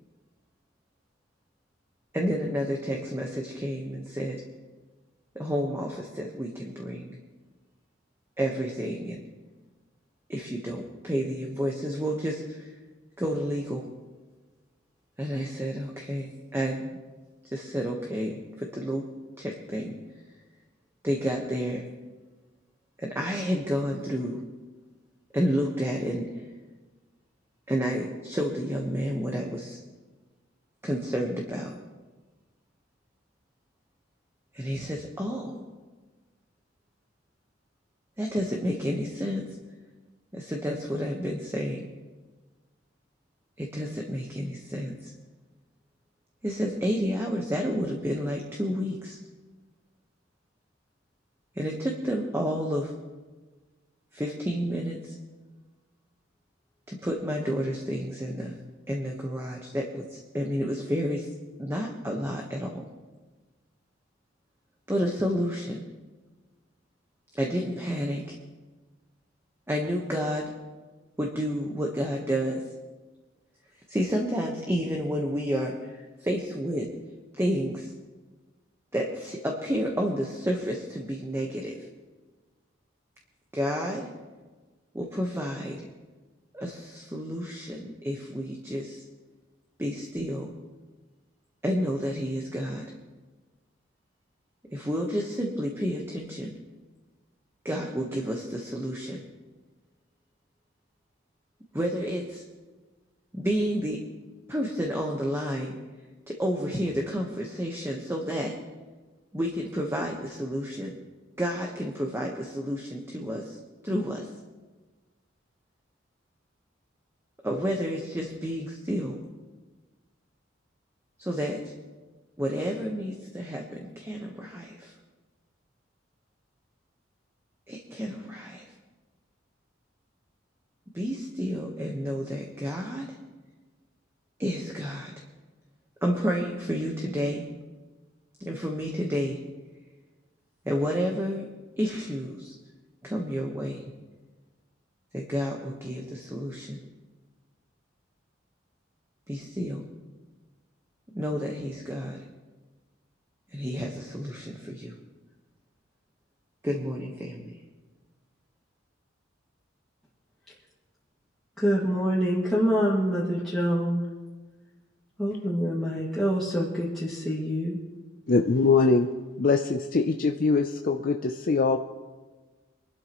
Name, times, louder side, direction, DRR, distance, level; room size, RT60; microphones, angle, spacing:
voice 1, 2.1-4.4 5.3-7.2 8.4-9.2 10.3-12.7 13.2-13.9 15.2-17.0 17.5-19.0 19.4-19.9 21.0-21.8 23.0-24.4 25.3-26.4 27.7-29.8 30.8-31.7 34.5-35.6 38.2-39.4 40.3-41.9 43.6-45.1 46.4-49.2 51.6-52.9 54.1-55.1 56.9-58.6 58.9-61.3 61.6-62.8 64.9-65.8 67.3-68.4 69.7-70.5 71.2-72.6 73.9-76.9 77.4-77.9 78.9-81.7 83.5-84.1 84.9-85.9 86.5-89.0 89.8-90.5 91.6-92.9 94.7-96.5 97.6-99.2 101.7-102.4 103.3-104.0 104.5-105.8 106.3-108.5 109.3-110.9 111.4-113.6 113.8-114.3 117.4-119.2 121.2-121.6 122.4-124.9 127.7-128.7 130.9-133.1 134.4-135.1 136.0-137.4 138.4-139.4 140.6-141.4 141.8-142.5 143.0-143.8 145.1-146.8 149.3-149.8 151.1-152.2 153.5-155.0 156.6-157.5, equal, 15° right, 0 dB, 1.2 m, -30 dB
voice 2, 161.6-164.0 165.2-167.8, equal, ahead, -9 dB, 2.1 m, -26 dB
voice 3, 168.3-169.1 169.4-171.8, left 4 dB, 45° left, 5 dB, 0.6 m, -22 dB
24.0 x 12.0 x 3.1 m, 1.3 s
head